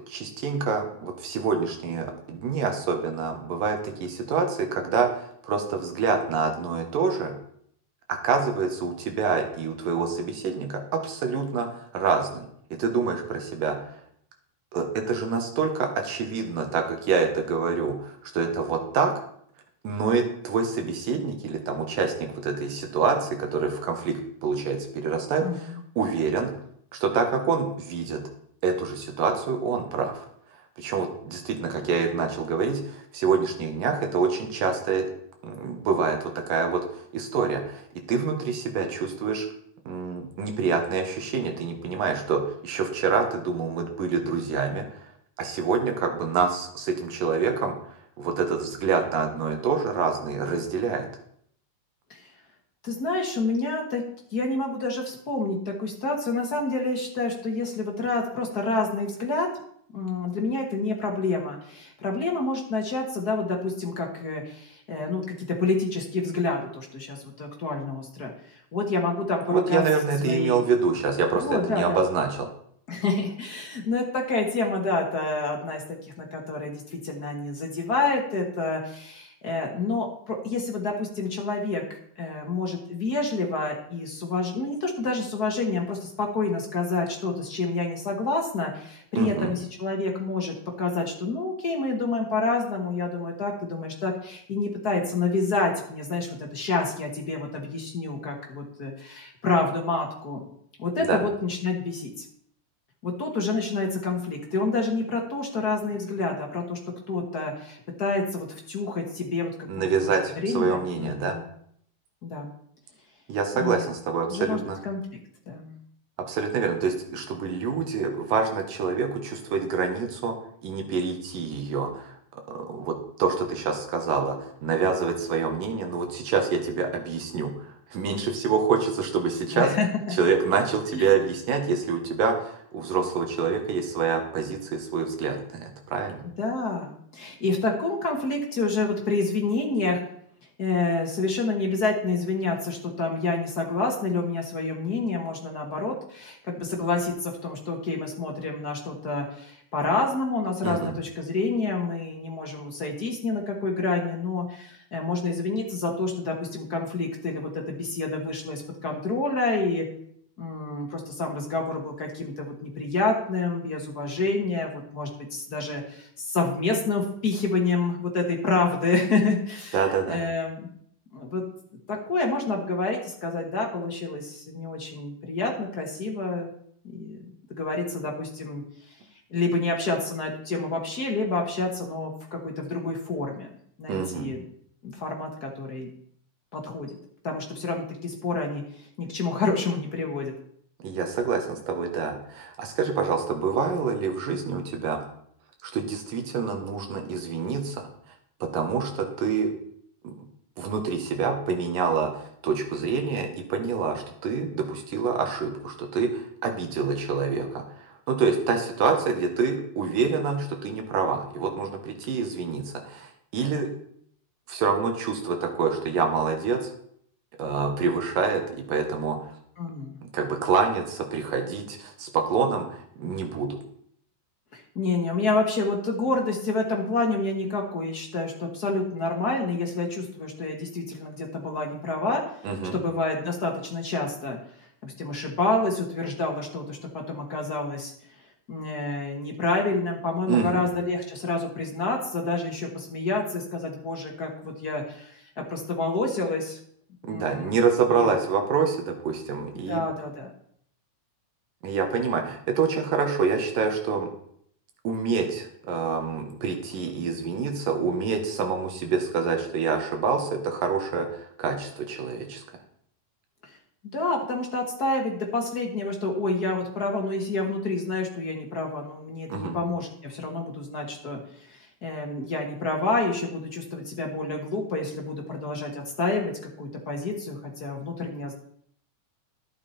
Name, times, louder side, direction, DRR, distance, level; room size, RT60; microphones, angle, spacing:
voice 1, 0.1-7.3 8.1-13.9 14.7-19.1 19.8-26.5 26.9-28.2 28.6-30.2 30.8-35.1 35.4-37.8 38.1-39.5 39.9-45.1 45.4-47.7 48.2-51.1 69.5-72.5 89.2-89.5 101.0-101.2 109.7-111.3 113.3-114.8 116.3-120.3 120.6-129.7 130.1-136.2 150.6-151.0 169.7-170.2 183.9-184.4 190.8-195.0 195.6-197.9 198.4-199.5 200.0-200.1 200.6-207.6 208.1-213.7 214.5-216.7 217.4-219.2 220.1-223.6 232.4-232.8 240.3-240.6 247.1-249.8 251.6-254.1 254.8-262.4 269.3-269.5, right 5 dB, 85° right, 4 dB, 3.1 m, -26 dB
voice 2, 25.4-25.8 52.1-52.3 52.8-54.0 54.3-59.5 59.9-68.3 68.7-69.8 70.2-70.6 71.3-72.0 72.9-100.4 100.8-102.2 103.0-106.8 107.1-109.9 110.4-111.5 112.2-112.5 113.5-113.9 114.3-115.0 115.5-115.7 129.5-129.9 130.9-131.1 136.4-140.0 140.6-159.9 160.4-169.8 170.1-170.7 171.1-171.4 171.9-176.5 176.9-177.2 177.5-178.6 179.3-183.5 183.8-184.4 184.8-185.9 186.5-186.9 187.2-188.6 189.0-190.3 219.6-220.0 224.5-232.2 232.7-234.4 234.8-237.9 238.5-245.2 245.5-246.6 247.1-247.6 247.9-248.1 249.7-250.3 263.9-271.2 271.5-278.3, left 3 dB, 50° left, 1 dB, 1.1 m, -28 dB
11.5 x 8.6 x 4.3 m, 0.65 s
omnidirectional pair, 3.8 m